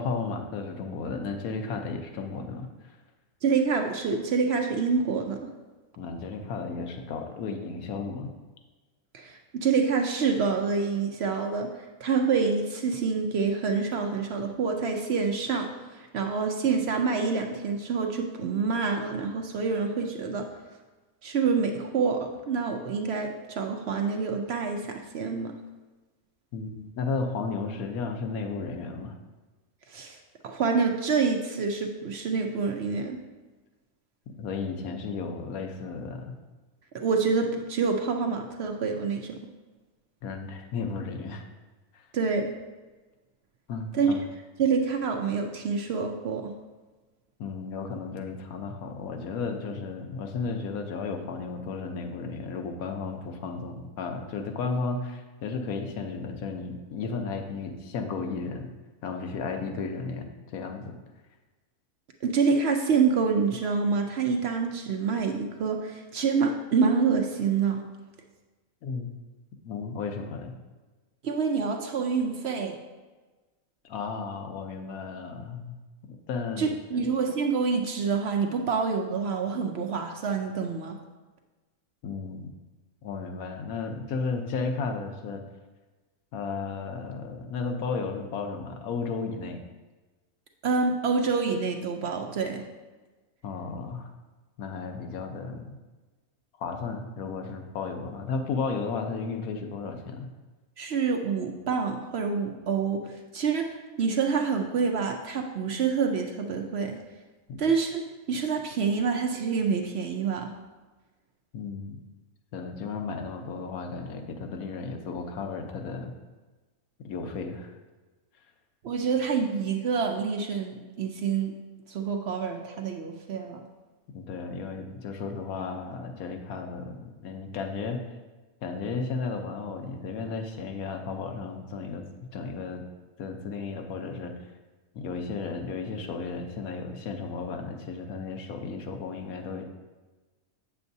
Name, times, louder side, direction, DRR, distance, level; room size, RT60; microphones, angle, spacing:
voice 1, 0.0-3.0 6.0-8.3 26.5-29.2 34.4-36.4 40.2-41.4 41.9-42.1 43.7-44.2 47.4-58.7 59.0-61.0 68.8-69.1 69.6-70.6 73.9-75.8 76.3-76.7 76.9-77.1 82.0-82.5 83.0-85.4 86.3-89.6 93.4-94.1 94.6-95.8 96.6-100.3 107.5-107.6 111.5-112.0 112.5-116.2 117.0-117.7 124.1-128.0 128.6-132.8 133.2-134.3 134.9-139.6, left 4 dB, 80° left, 5 dB, 1.2 m, -34 dB
voice 2, 3.4-5.4 9.1-11.7 12.0-20.5 21.2-25.5 29.9-30.2 30.4-33.2 36.9-39.3 42.1-42.5 43.9-44.2 44.6-46.5 62.2-67.8 71.2-72.8 76.6-81.0 90.6-92.7 100.8-107.0 107.6-108.0 108.3-110.5 118.8-121.5 121.9-123.6, right 5 dB, 60° right, 3 dB, 0.7 m, -27 dB
8.1 x 6.9 x 2.7 m, 1.2 s
omnidirectional pair, 1.5 m